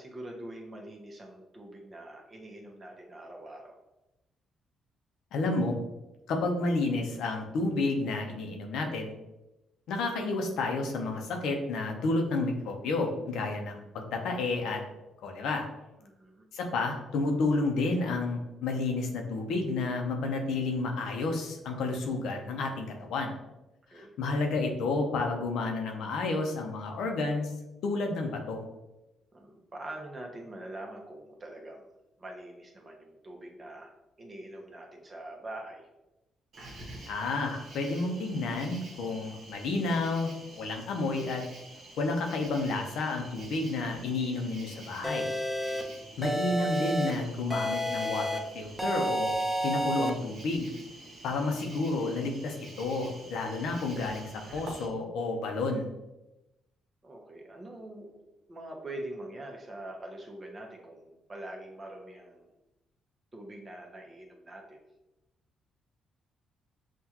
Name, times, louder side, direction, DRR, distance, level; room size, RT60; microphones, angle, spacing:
voice 1, 0.0-3.8 16.0-16.5 23.9-24.1 29.3-31.9 32.2-35.9 57.0-58.2 58.5-62.5 63.3-64.8, right 1 dB, 30° right, 1 dB, 0.9 m, -44 dB
voice 2, 5.3-5.8 6.3-9.1 9.9-14.8 15.2-15.7 16.5-23.3 23.9-27.5 27.8-28.6 37.0-41.4 42.0-45.3 46.2-49.4 49.6-50.7 51.2-55.9, left 3 dB, 80° left, 3 dB, 0.7 m, -31 dB
Cricket, 36.5-54.9, right 2 dB, 55° right, 1.2 m, -48 dB
sound 1, 45.0-45.8 46.2-47.1 47.5-48.4 48.8-50.1, right 1 dB, 10° right, 0.6 m, -30 dB
5.8 x 2.5 x 2.9 m, 0.97 s
cardioid pair, 90°, 0 cm